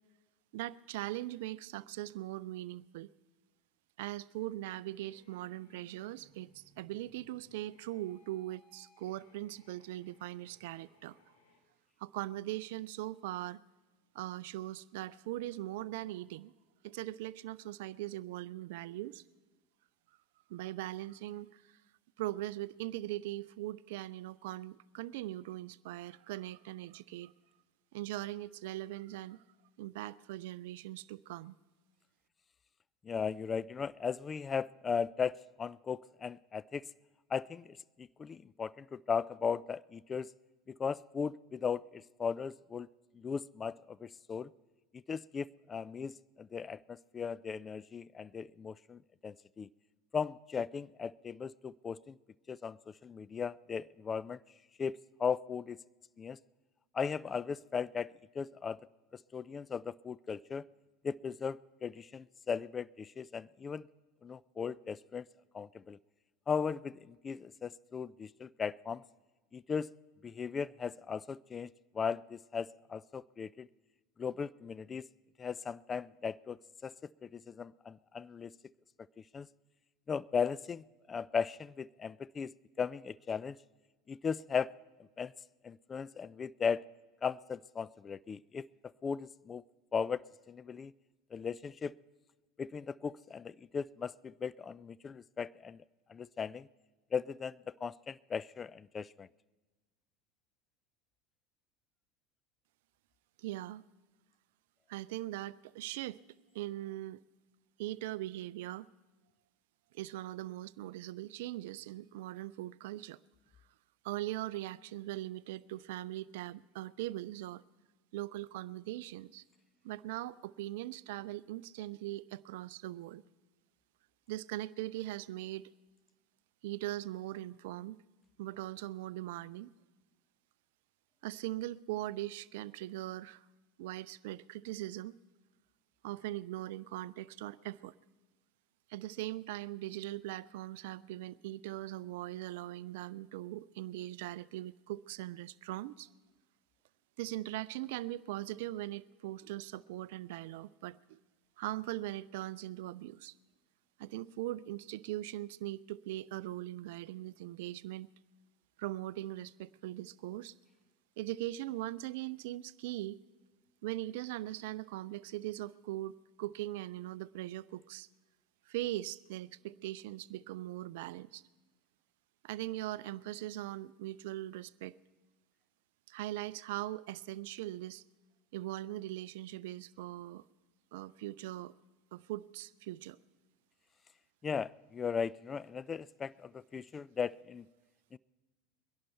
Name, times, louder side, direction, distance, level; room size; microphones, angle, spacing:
voice 1, 0.5-3.1 4.0-11.2 12.0-13.6 14.1-16.5 16.8-19.2 20.5-21.8 22.2-27.3 27.9-29.4 29.8-31.6 103.4-103.8 104.9-106.2 106.5-107.2 107.8-108.9 109.9-113.2 114.0-117.6 118.1-119.4 119.8-123.2 124.3-125.7 126.6-128.0 128.4-129.7 131.2-133.5 133.8-135.1 136.0-137.9 138.9-146.1 147.2-151.2 151.6-153.3 154.0-158.1 158.8-160.6 161.2-163.2 163.8-168.1 168.7-171.4 172.4-174.9 176.1-178.0 178.5-180.5 180.9-181.7 182.1-183.2, right 16 dB, 65° right, 0.4 m, -40 dB
sound 1, 4.9-11.6, left 1 dB, 75° left, 3.3 m, -67 dB
voice 2, 33.0-36.8 37.3-40.3 40.7-42.9 43.1-44.5 44.9-49.7 50.1-52.2 52.5-54.4 54.8-55.8 56.2-56.4 56.9-58.8 59.1-60.6 61.0-63.9 64.2-65.3 65.5-66.0 66.5-69.0 69.5-69.9 70.2-73.7 74.2-75.1 75.4-78.5 79.2-79.5 80.1-83.6 84.1-84.7 85.2-85.3 85.6-86.8 87.2-89.6 89.9-90.9 91.3-91.9 92.6-95.8 96.1-96.7 97.1-99.3 184.4-187.7 188.1-188.2, left 6 dB, 25° left, 0.4 m, -37 dB
22.0 x 11.0 x 4.4 m
figure-of-eight pair, 80°, 0 cm